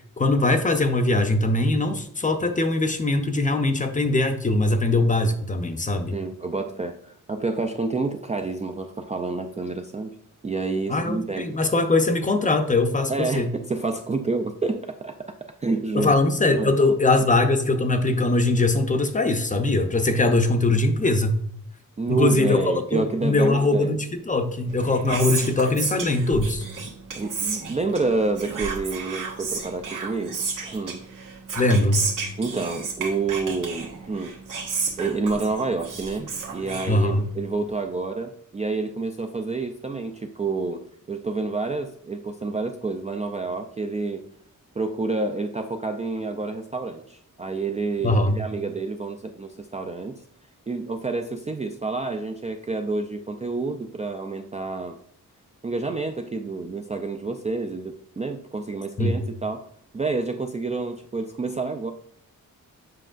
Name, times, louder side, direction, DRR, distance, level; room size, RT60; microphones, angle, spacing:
voice 1, 0.2-6.2 10.9-13.5 15.9-21.4 22.1-26.6 31.6-32.1 36.9-37.3 48.0-48.4 59.0-59.1, left 2 dB, 25° left, 7 dB, 0.6 m, -21 dB
voice 2, 6.1-10.1 10.4-11.6 13.1-15.2 15.6-16.1 16.6-16.7 22.0-23.9 27.2-31.1 32.4-34.4 35.0-36.3 36.5-40.8 41.1-44.2 44.8-50.2 50.7-55.0 55.6-59.7 59.9-61.9, right 3 dB, 20° right, 4 dB, 0.3 m, -28 dB
Whispering, 24.6-37.5, right 4 dB, 70° right, 1.4 m, -32 dB
7.6 x 5.3 x 2.5 m, 0.64 s
wide cardioid pair, 150°, 33 cm